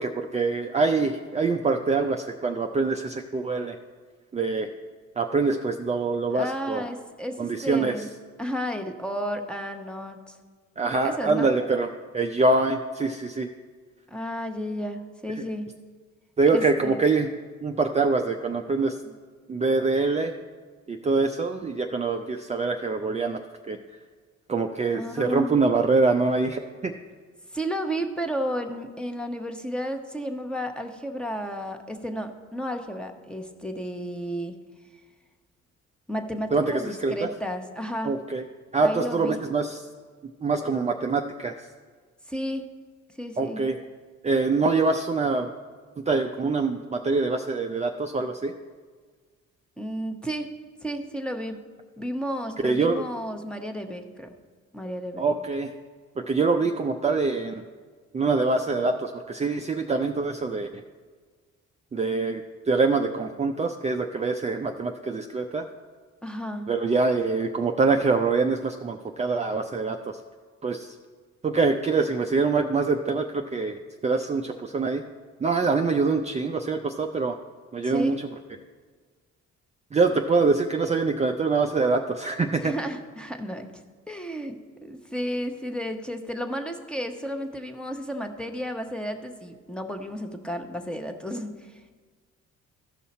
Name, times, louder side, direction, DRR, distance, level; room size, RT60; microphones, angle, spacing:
voice 1, 0.0-3.8 4.3-4.7 5.2-6.9 7.4-8.1 10.8-13.5 15.4-15.5 16.4-17.3 17.6-19.0 19.5-20.3 20.9-23.8 24.5-26.9 36.5-37.3 38.0-38.4 38.7-39.9 40.4-41.5 43.4-43.8 44.2-45.5 46.0-48.5 52.6-53.0 55.2-55.7 56.2-57.6 58.1-60.8 61.9-62.4 62.7-65.7 66.7-70.2 70.6-70.9 71.4-75.0 75.4-77.4 77.7-78.3 79.9-82.7, right 4 dB, 20° right, 3 dB, 0.5 m, -24 dB
voice 2, 6.3-8.1 8.4-10.3 11.0-11.5 14.1-15.7 16.5-17.0 19.0-19.1 24.9-25.5 27.5-34.5 36.1-38.2 38.8-39.4 42.3-42.7 43.2-43.7 49.8-50.5 50.8-51.6 52.0-54.3 54.7-55.3 66.2-66.7 77.8-78.2 82.6-83.7 84.1-91.7, equal, 5° left, 5 dB, 0.9 m, -32 dB
14.5 x 5.5 x 4.2 m, 1.5 s
cardioid pair, 90°, 30 cm